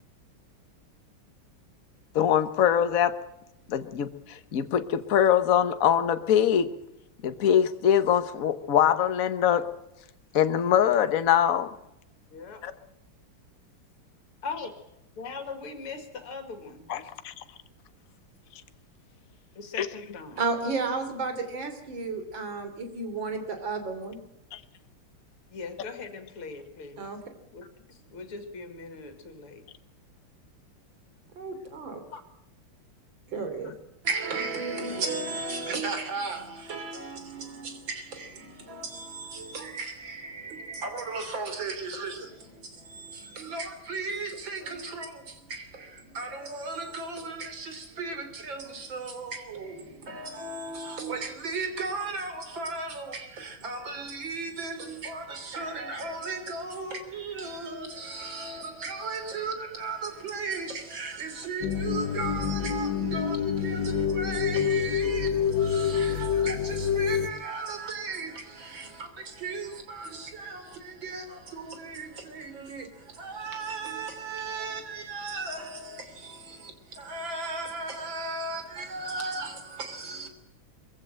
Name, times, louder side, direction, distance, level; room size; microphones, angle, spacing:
voice 1, 2.1-3.1 3.7-6.7 7.2-9.6 10.3-11.7 12.6-12.7 16.9-17.4 19.8-19.9 24.5-24.6, left 9 dB, 45° left, 1.4 m, -23 dB
voice 2, 12.3-12.6 14.4-14.7 15.2-16.8 19.6-20.4 25.5-27.0 27.5-29.6 32.1-32.2 33.6-33.7, left 4 dB, 80° left, 3.2 m, -40 dB
voice 3, 20.4-24.2 27.0-27.2 31.4-32.0 33.3-33.7 34.0-80.3, right 3 dB, 60° right, 3.8 m, -35 dB
sound 1, 61.6-67.3, left 7 dB, 65° left, 2.1 m, -27 dB
22.5 x 15.5 x 7.7 m
omnidirectional pair, 2.4 m